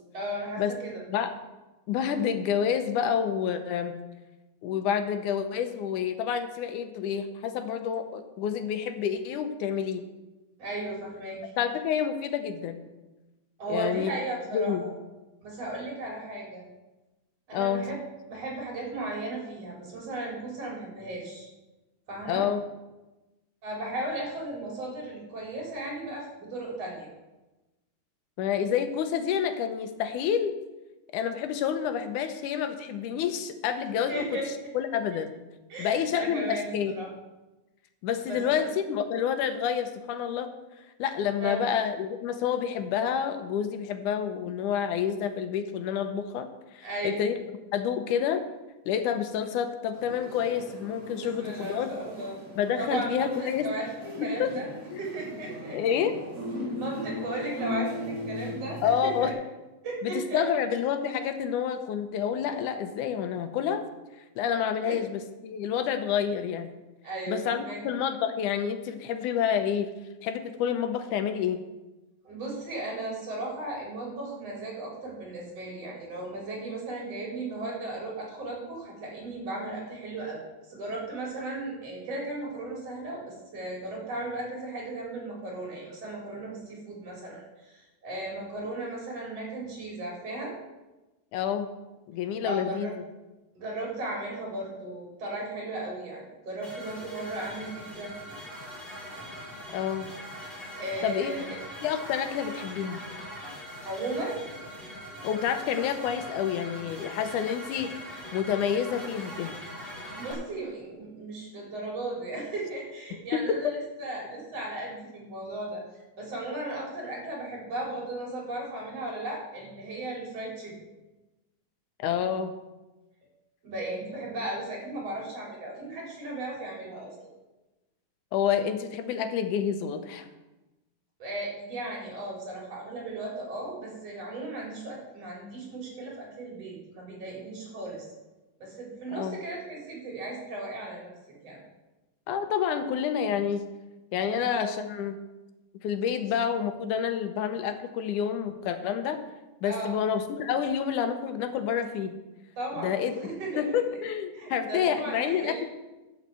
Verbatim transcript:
اه انا حاسه بس كده. بقى بعد الجواز بقى و... وبعد الجواز وطبعا انت بقى ايه بتبقي حسب برضه جوزك بيحب ايه وبتعمليه. ايوه بس فهماكي. على فكره هي مفيده جدا هو دي يعني. حقيقه بصراحه. بس هقولك على حاجه، انا اه بحب بحب حاجات معينه فيها، بس مثلا الكوسه انا ما بحبهاش، فاهمه؟ اه فبحاول اخد المصادر الكويسه يعني بقى بطرق تانية. ما زي الكوسه دي انا كان يستحيل. انا ما بحبش اقول ما بحبهاش، هي ما بتحبنيش قبل الجواز ما كنتش اكلها ابدا باي انا شكل من كمان الاشكال. الصراحه. بس بس دلوقتي الوضع اتغير سبحان الله. لا لما اه بقى لقيت مثلا هو بيحبها، جوزي بيحبها وان هو عايزها في البيت وان انا اطبخها، ايوه. ابتديت ادوق كده. لقيتها بالصلصه، طب تمام كويس، ممكن شوربه بسم الله ما الخضار شاء الله. بدخل فيها مامتك لو كويس. عرفت الكلام ده. ايه. مامتك بقولك لو عرفت الكلام ده. اه بتستغرب اللي هو في حاجات ان هو كنت اقول لا لا ازاي وانا هاكلها. لا انا ما اعملهاش، بس الوضع اتغير يعني. ايوه بس عندك في فهماكي. المطبخ يعني انت بتحبي بقى ايه؟ بتحبي تدخلي المطبخ تعملي ايه؟ بصي انا الصراحه المطبخ مزاج اكتر بالنسبه لي، يعني لو مزاجي مثلا جايبني النهارده أرو- ادخل اطبخ هتلاقيني بعمل اكل حلو قوي. بس جربت مثلا إيه، كده كده المكرونه سهله، بس آه، جربت اعمل بقى كذا حاجه جنب المكرونه، يعني مثلا مكرونه بالسي فود مثلا، آه، مكرونه مثلا ماك اند تشيز، عارفاها؟ اه جميله اه جربت. ولذيذه. جربت اعملها برضو طلعت حلوه قوي يعني. جربت برضو مره اعمل بيتزا. اه طب ايه آه، ايه اكتر اكله بتحبيها عموما وبتعرفي تعمليها كويس قوي يعني حاسه ان انت متميزه فيها كده؟ بصي مش للدرجات دي يعني. يعني انا لسه لسه على قدي في الموضوع ده. بس عموما انا اكتر اكله بحبها بغض النظر بعرف اعملها ولا لا اللي هي الفرايد تشيكن. اه ب- يعني دي بحبها قوي، بس اكيد ما بعرفش اعملها، اكيد محدش فينا بيعرف يعملها اصلا. هو انت بتحبي الاكل الجاهز واضح. آه، يعني اه بصراحه اغلب الوقت اه، بس عموما ما عنديش وقت، ما عنديش مشكله في اكل البيت، ما بيضايقنيش خالص. بس في النص اه كده تحسي بتبقي عايز تروقي على نفسك يعني. اه طبعا كلنا يعني. يعني انا اكيد. عشان في البيت بقى ومفروض انا اللي بعمل اكل كل يوم والكلام ده، بس اه ببقى مبسوطه قوي اليوم اللي هنخرج ناكل بره فيه. ده طبعا. ايه ده؟ ده هرتاح طبعا مع ان الاكل، حقيقي.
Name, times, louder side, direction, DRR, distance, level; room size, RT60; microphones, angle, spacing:
voice 1, 0.1-1.0 10.6-11.4 13.6-14.9 15.4-16.6 17.5-18.0 18.3-21.5 22.1-22.4 23.6-27.1 34.1-34.4 35.1-35.2 35.7-37.1 38.2-38.7 41.4-41.6 46.8-47.3 51.1-52.4 52.8-53.9 54.2-54.7 55.0-55.8 56.8-59.3 59.8-60.4 64.8-64.9 67.0-67.8 72.2-80.4 80.7-90.5 92.4-92.9 93.5-98.1 100.8-101.6 103.8-104.4 110.1-115.8 116.2-120.7 123.6-127.1 131.2-138.1 138.6-141.1 141.4-141.6 144.2-144.7 149.6-149.9 152.6-153.0 153.4-153.8 154.3-155.6, right 2 dB, 50° right, -3 dB, 4.8 m, -36 dB
voice 2, 1.9-4.0 4.6-10.0 11.6-12.8 13.7-14.1 14.5-14.8 17.5-17.9 22.3-22.6 28.4-30.5 31.1-34.3 34.7-35.3 35.8-37.0 38.0-40.5 41.0-46.5 46.7-47.4 47.7-48.4 48.9-51.9 52.6-53.7 54.2-54.6 54.9-55.0 55.7-56.2 58.8-59.3 60.0-63.8 64.4-66.7 67.3-69.9 70.2-71.6 91.3-91.7 92.1-92.9 99.7-100.1 101.0-101.4 101.8-103.1 105.2-107.9 108.3-109.5 113.3-113.7 122.0-122.5 128.3-130.3 139.1-139.4 142.3-143.6 144.1-145.2 145.8-149.2 149.6-152.2 152.7-153.1 153.6-155.7, left 8 dB, 85° left, 8 dB, 2.4 m, -28 dB
sound 1, 49.9-59.3, left 1 dB, 25° right, 3.9 m, -38 dB
sound 2, 96.6-110.3, equal, ahead, 3.9 m, -42 dB
11.5 x 6.6 x 7.8 m, 1.1 s
omnidirectional pair, 3.5 m